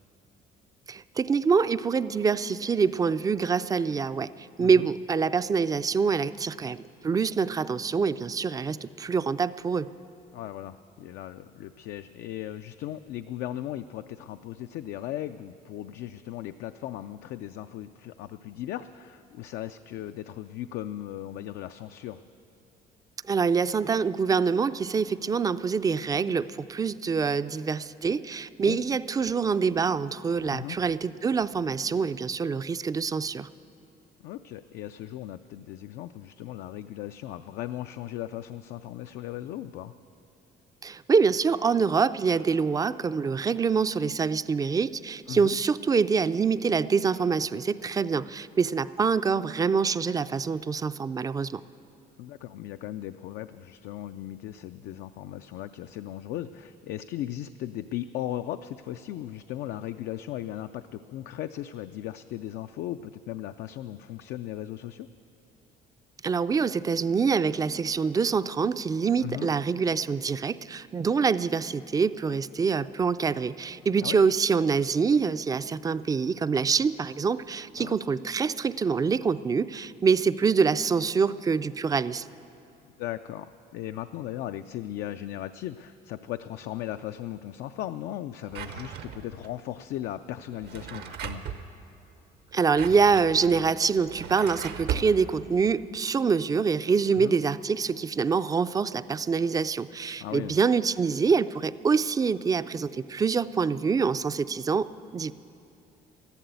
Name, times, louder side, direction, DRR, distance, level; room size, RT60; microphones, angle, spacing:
voice 1, 0.9-9.9 23.3-33.5 40.8-51.6 66.2-82.3 92.5-105.3, right 5 dB, 20° right, 14 dB, 0.3 m, -25 dB
voice 2, 10.3-22.2 28.6-28.8 30.5-30.8 34.2-39.9 45.3-45.6 52.2-65.1 69.2-69.5 74.0-74.2 77.8-78.0 83.0-83.5 83.7-91.4 97.1-97.4 100.2-100.6, left 13 dB, 80° left, 9 dB, 0.4 m, -37 dB
Drawer open or close, 88.5-89.5 90.5-91.7 92.5-95.1, right 8 dB, 75° right, 0.9 m, -36 dB
14.0 x 11.5 x 8.2 m, 2.7 s
cardioid pair, 110°, 17 cm